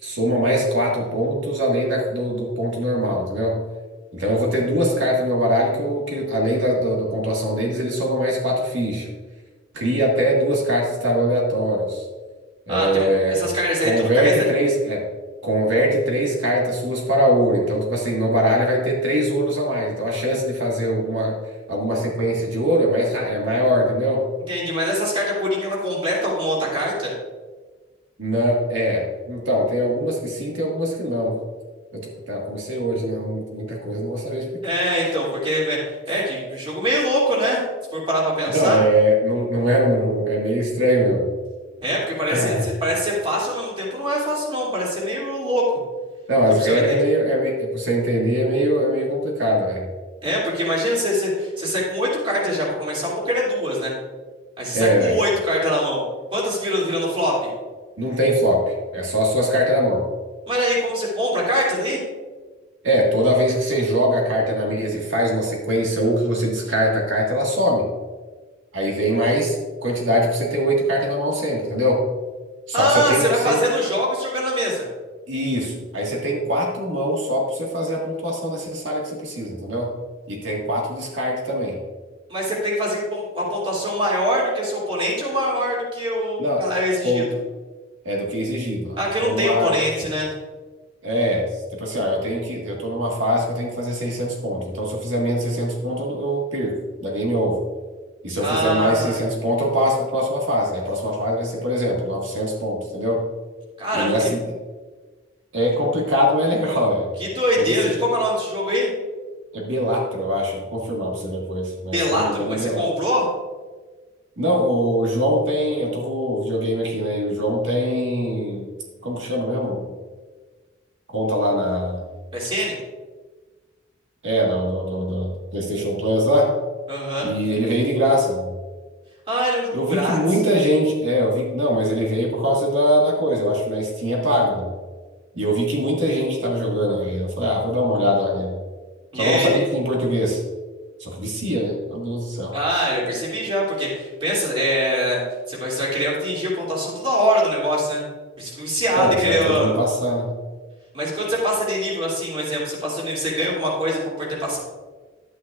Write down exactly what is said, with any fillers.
soma mais quatro pontos além da- do, do ponto normal, entendeu? Então eu vou ter duas cartas no meu baralho que, eu- que além da, da- da pontuação deles, eles somam mais quatro fichas. Cria até duas cartas de tarô aleatórios. Ah, tem um- essas cartas aí é tudo Converte carta. três, é, converte três cartas suas para ouro. Então, tipo assim, meu baralho vai ter três ouros a mais. Então a chance de fazer alguma, alguma sequência de ouro é mais, ra- é maior, entendeu? Entendi, mas essas cartas Coringa, ela completa alguma outra carta? Não, é. Então, tem algumas que sim, tem algumas que não. Eu tô, tá, comecei hoje, né? Muita coisa, não vou saber explicar. É, então, porque é, é de- jogo meio louco, né? Se for parar pra Então, pensar. é, não, não é, um- é meio estranho, meu. É, porque parece, ser- parece ser fácil, ao mesmo tempo não é fácil, não. Parece ser meio louco. Não, Porque as você vai regras é ter meio, que. é meio, pra você entender, é meio, é meio complicado, velho. É, porque imagina você, você, você sai com oito cartas já pra começar, o poker é duas, né? Aí você sai É, com velho. oito cartas na mão. Quantas viram virando flop? Não tem flop. É só as suas cartas na mão. Mas aí como você compra cartas aí? É, toda vez que você joga a carta na mesa e faz uma sequência, ou que você descarta a carta, ela some. Aí vem mais quantidade pra você ter oito cartas na mão sempre, entendeu? Só que você Ah, você tem, vai você, fazendo jogos e jogando na mesa. isso. Aí você tem quatro mãos só pra você fazer a pontuação necessária que você precisa, entendeu? E tem quatro descartes também. Mas você tem que fazer com uma pontuação maior do que o seu oponente ou maior do que o Não, cara exigido? ponto. É do que é exigido. Ah, que eu não Então, tenho uma, oponente, né? é, tipo assim, ó, eu tenho que, eu tô numa fase que eu tenho que fazer seiscentos pontos. Então, se eu fizer menos de seiscentos pontos, eu, eu perco, da game over. E se eu fizer mais de Ah, seiscentos pontos, eu passo para a próxima fase. Aí a próxima fase vai ser, por exemplo, novecentos pontos, entendeu? E caramba, que, assim, é complicado, mas é legal, né? que É doideira. Como é o desse, nome desse jogo aí? é Bellator, eu acho. Vou confirmar pra você depois. Mas se eu não me Bellator, engano, é mas você Bellator. comprou? Não, o João tem. Eu tô com o videogame aqui, né? E o João tem. Como que chama mesmo? Conta lá na. P S N? É, no, no, no- no PlayStation Plus lá. Aham. E ele veio de graça. Ah, ele é um Eu jogo vi que grátis. muita gente. É, eu vi. Não, mas ele veio por causa da, da coisa. Eu acho que na Steam é pago, né? E eu vi que muita gente tava jogando aí. Eu falei, ah, vou dar uma olhada lá, né? Que Mas eu não sabia que é tinha em português. Só que vicia, né? Meu Deus do céu. Ah, eu percebi já, porque pensa, é, você vai, você vai querer atingir a pontuação toda hora do negócio, né? Você fica viciado É, em você vai tentando querer. passar, né? Mas quando você passa de nível assim, um exemplo, você passa de nível, você ganha alguma coisa por ter passado.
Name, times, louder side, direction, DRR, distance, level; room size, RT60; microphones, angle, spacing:
voice 1, 0.0-3.6 4.1-9.1 9.7-12.0 12.7-13.5 13.8-15.0 15.4-21.4 21.7-24.3 28.2-31.4 31.9-34.5 38.5-41.3 42.3-42.7 46.3-49.9 54.7-55.2 58.0-60.0 62.8-67.9 68.7-69.6 69.8-72.0 72.7-73.6 75.3-79.9 80.3-81.8 86.4-86.7 87.0-87.3 88.1-89.8 91.0-91.5 91.8-97.6 98.2-103.2 103.9-104.4 105.5-107.1 107.6-108.0 109.5-112.9 114.4-118.7 119.0-119.9 121.1-122.1 124.2-126.5 127.2-128.5 129.7-134.7 135.4-138.5 139.1-140.4 141.0-142.6 149.0-150.3, equal, 90° right, -1 dB, 1.7 m, -22 dB
voice 2, 12.7-14.5 24.5-27.1 34.6-35.8 36.1-37.6 37.9-38.8 41.8-45.6 46.6-46.9 50.2-53.9 54.6-56.0 56.3-57.5 60.5-62.0 72.7-74.9 82.3-87.2 89.0-90.3 98.4-99.2 103.8-104.3 107.2-108.9 111.9-113.2 122.3-122.7 126.9-127.3 129.3-130.2 139.1-139.6 142.5-145.2 145.5-148.0 148.4-149.7 150.9-154.6, equal, 30° right, -4 dB, 2.7 m, -23 dB
11.5 x 9.1 x 2.4 m, 1.3 s
head